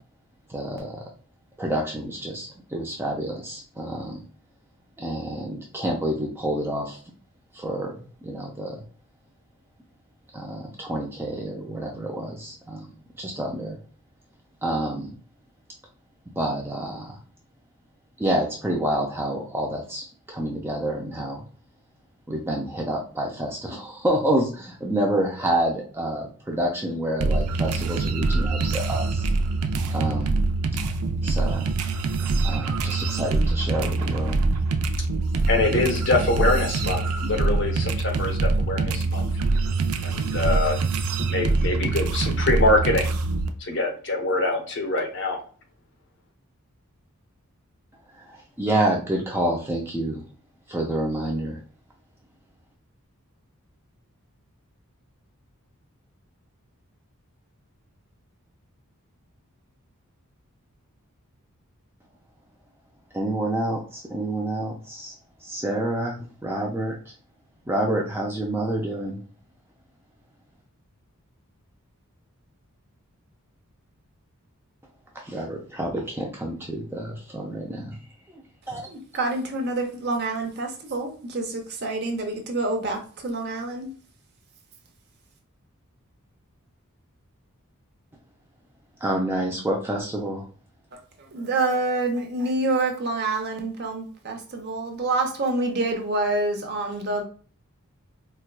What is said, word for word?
the production was just, it was fabulous. Um, and can't believe we pulled it off for, you know, the uh, twenty K or whatever it was, um, just under. Um, but uh, yeah, it's pretty wild how all that's coming together and how we've been hit up by festivals. I've never had a production where like festivals are reaching out to us. Um, so I'm just excited to share with the world. And it is Deaf Awareness Month. Literally, September is Deaf Awareness Month. And uh, maybe, maybe good some pre-marketing to get, get word out too right now. Yeah, good call. Thank you for the reminder. Anyone else? Anyone else? Sarah, Robert. Robert, how's your mother doing? Robert probably can't come to the phone right now. Got into another Long Island festival, which is exciting that we get to go back to Long Island. Oh, nice. What festival? The New York Long Island Film Festival. The last one we did was um the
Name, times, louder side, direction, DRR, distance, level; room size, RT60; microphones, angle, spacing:
voice 1, 0.5-1.0 1.6-4.2 5.0-7.0 7.5-8.8 10.3-12.9 13.2-13.8 14.6-15.1 16.4-17.2 18.2-21.4 22.3-29.3 29.9-30.4 31.2-31.7 32.4-34.4 48.2-50.2 50.7-51.6 63.1-65.1 65.4-67.0 67.7-69.2 75.1-78.0 78.3-78.4 78.7-78.9 89.0-90.4, right 1 dB, 10° right, -1 dB, 0.4 m, -28 dB
sound 1, 27.2-43.5, right 3 dB, 75° right, 0.4 m, -24 dB
voice 2, 35.5-39.3 40.0-40.8 41.3-43.1 43.6-45.4, left 2 dB, 55° left, 4 dB, 0.8 m, -24 dB
voice 3, 78.9-83.9 91.3-97.2, right 2 dB, 45° right, 3 dB, 0.7 m, -27 dB
4.4 x 2.2 x 2.2 m, 0.42 s
head